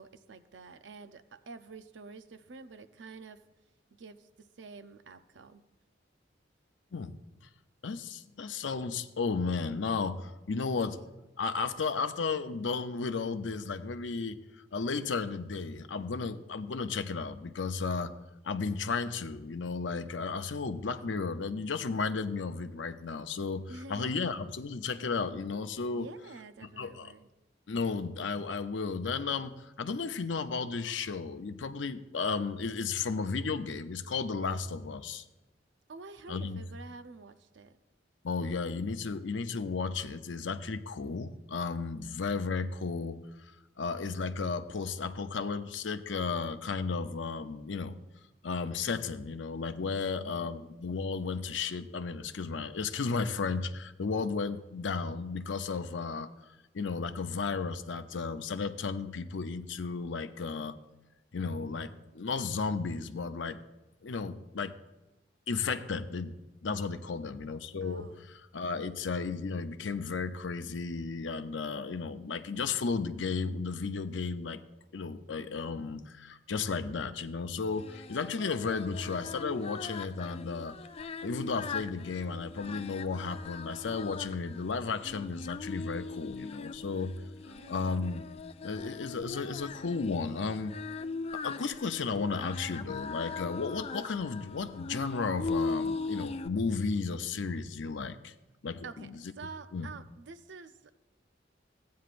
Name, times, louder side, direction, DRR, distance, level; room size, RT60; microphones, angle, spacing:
voice 1, 0.0-3.4 4.0-4.2 4.6-5.6 10.9-11.0 23.7-24.3 25.9-27.3 35.9-37.8 50.0-50.7 66.7-67.1 67.8-68.2 87.2-87.9 98.8-99.1 99.4-100.9, right 4 dB, 80° right, 10 dB, 0.6 m, -48 dB
voice 2, 7.8-11.0 11.4-14.4 14.7-18.1 18.4-26.1 26.8-27.1 27.7-35.2 36.3-36.6 38.2-48.0 48.4-56.3 56.7-60.8 61.3-63.6 64.0-64.8 65.5-66.3 66.6-74.6 74.9-80.8 81.2-87.2 87.5-88.3 88.6-90.7 91.3-98.3 98.6-99.3 99.7-99.9, left 4 dB, 85° left, 10 dB, 0.6 m, -34 dB
Singing, 77.7-96.5, left 4 dB, 35° left, 0.3 m, -40 dB
15.0 x 9.3 x 2.5 m, 1.1 s
head